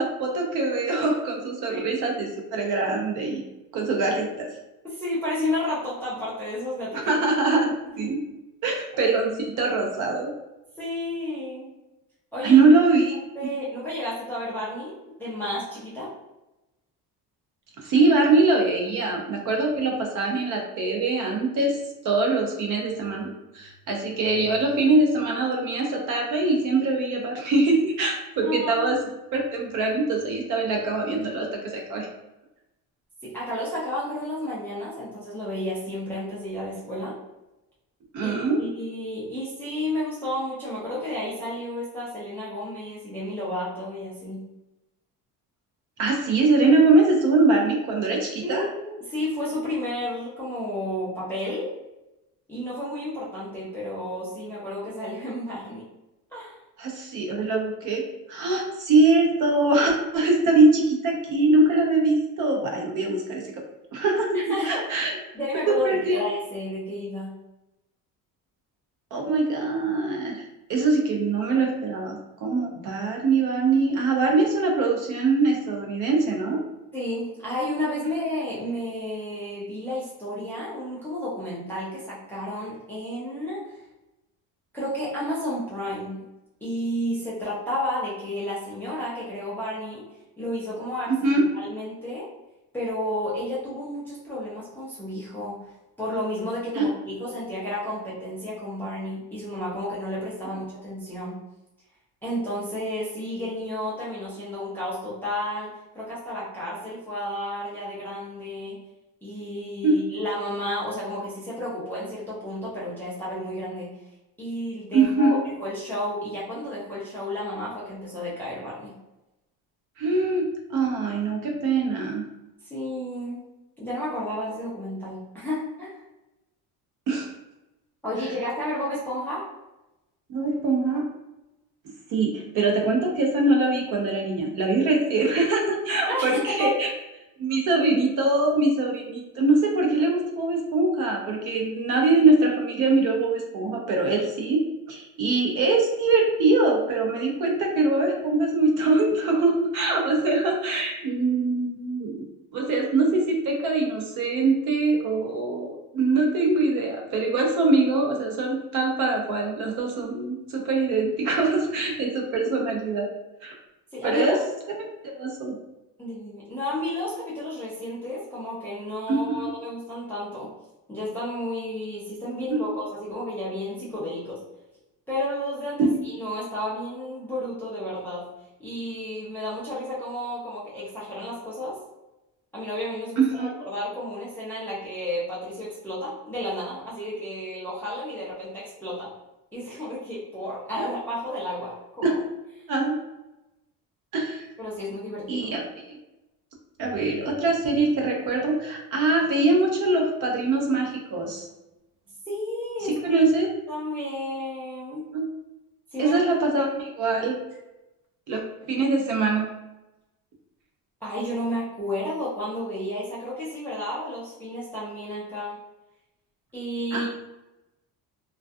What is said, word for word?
La foto que veo con su sonrisa así súper grande y con sus garritas. Sí, parecía una ratota aparte de esos gatitos. Sí, peloncito rosado. Sí. Ay, Oye, no lo vi. ¿te- ¿nunca llegaste tú a ver Barney de más chiquita? Sí, Barney lo veía. Me acuerdo que lo pasaban en la T V antes todos los fines de semana. Así que yo los fines de semana dormía hasta tarde y siempre veía Barney porque estaba súper temprano, entonces ahí estaba en la cama viéndolo hasta que se acabe. Sí, acá lo sacaban creo en las mañanas, entonces lo veía siempre antes de ir a la escuela. Y, Mm. y, y sí, me gustaba mucho. Me acuerdo que de ahí salió esta Selena Gómez y Demi Lovato y así. Ah, sí, Selena Gómez estuvo en Barney cuando era chiquita. Sí, sí, fue su primer como papel y no fue muy importante, pero sí, me acuerdo que salió en Barney. Ah, sí, hoy la busqué. ¡Ah, cierto! Está bien chiquita aquí, nunca la había visto. Ay, voy a buscar ese capítulo. Ya ni me acuerdo de qué Porque, era ese, de qué iba. oh my God. Eso sí que no me lo esperaba. ¿Cómo? Barney, Barney. Ah, Barney es una producción estadounidense, ¿no? Sí, ay, una vez me, me vi la historia, un como documental que sacaron en, creo que Amazon Prime, y se trataba de que la señora que creó Barney lo hizo como Ujú. accidentalmente, pero ella tuvo muchos problemas con su hijo, por lo mismo de que como que el hijo sentía que era competencia con Barney y su mamá como que no le prestaba mucha atención. Entonces, sí, el niño terminó siendo un caos total. Creo que hasta la cárcel fue a dar ya de grande. Y la mamá, o sea, como que sí se preocupó en cierto punto, pero ya estaba él muy grande. Y dejó, Ujú. dejó el show. Y ya cuando dejó el show, la mamá fue que empezó a decaer Barney. Ay, no, qué pena. Sí, ya no me acordaba de ese documental. Oye, ¿llegaste a ver Bob Esponja? No me ponga. Sí, pero te cuento que esa no la vi cuando era niña. La vi recién porque mi sobrinito, mi sobrinito, no sé por qué le gusta Bob Esponja, porque nadie de nuestra familia miró Bob Esponja, pero él sí. Y es divertido, pero me di cuenta que el Bob Esponja es muy tonto. O sea, mm, o sea, no sé si peca de inocente o no tengo idea, pero igual su amigo, o sea, son tal para cual, los dos son súper idénticos en su personalidad, Sí, a pero mí los... es gracioso. Dime, dime. No, a mí los capítulos recientes como que no, Ujú. no me gustan tanto. Ya están muy, sí están bien locos, así como que ya bien psicodélicos. Pero los de antes sí, no, estaba bien bruto de verdad. Y me da mucha risa como, como que exageran las cosas. A mi novia y a mí nos gusta Ujú. recordar como una escena en la que Patricio explota de la nada, así de que lo jalan y de repente explota. Y es como de que, ¿por? Abajo del agua, ¿cómo? Ah, Pero sí es muy y divertido. a ver, a ver, otra serie que recuerdo. Ah, veía mucho Los Padrinos Mágicos. Sí, ¿Sí sí, conoces? también. Sí me Esas la pasaban gusta. igual los fines de semana. Ay, yo no me acuerdo cuándo veía esa. Creo que sí, ¿verdad? Los fines también acá. Y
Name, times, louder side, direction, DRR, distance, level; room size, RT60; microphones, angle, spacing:
voice 1, 0.0-3.4 3.7-4.5 7.1-7.7 8.0-8.2 8.6-10.3 12.4-13.1 17.8-21.8 22.0-23.3 23.5-29.0 29.3-32.1 38.1-38.6 46.0-48.6 56.8-63.4 63.9-65.2 65.7-66.2 69.1-70.4 70.7-72.2 72.4-76.6 91.1-91.4 96.7-96.8 109.8-110.0 114.9-115.3 120.0-122.3 127.1-127.3 130.3-131.1 132.1-136.9 137.4-144.6 144.9-152.2 152.5-163.1 163.4-163.6 164.0-164.4 164.7-165.6 169.1-169.5 172.5-172.7 183.2-183.5 192.0-192.1 192.7-192.9 194.1-194.5 195.3-196.0 196.8-201.5 203.0-203.5 205.1-205.2 206.0-207.4 208.3-208.4 208.7-209.5 216.9-217.1, right 3 dB, 55° right, 1 dB, 0.6 m, -23 dB
voice 2, 4.8-7.1 8.9-9.1 10.8-11.7 12.3-12.6 13.3-14.9 15.2-16.1 28.4-28.9 33.2-37.2 38.2-44.4 48.4-51.7 52.5-55.8 56.3-56.6 64.3-64.8 65.3-67.3 76.9-83.6 84.7-86.2 86.6-90.0 90.4-92.3 92.7-101.4 102.2-105.7 106.0-108.8 109.2-113.9 114.4-118.9 122.6-123.4 123.8-126.0 128.0-129.4 136.0-136.7 162.4-162.5 163.9-164.4 166.0-170.5 170.9-174.4 175.1-178.2 178.6-181.8 182.5-189.1 189.5-192.2 194.6-195.5 202.3-203.2 203.7-205.0 205.9-206.2 211.0-215.5 216.5-217.1, left 1 dB, 5° left, -9 dB, 0.3 m, -32 dB
2.3 x 2.3 x 2.5 m, 0.95 s
cardioid pair, 175°, 38 cm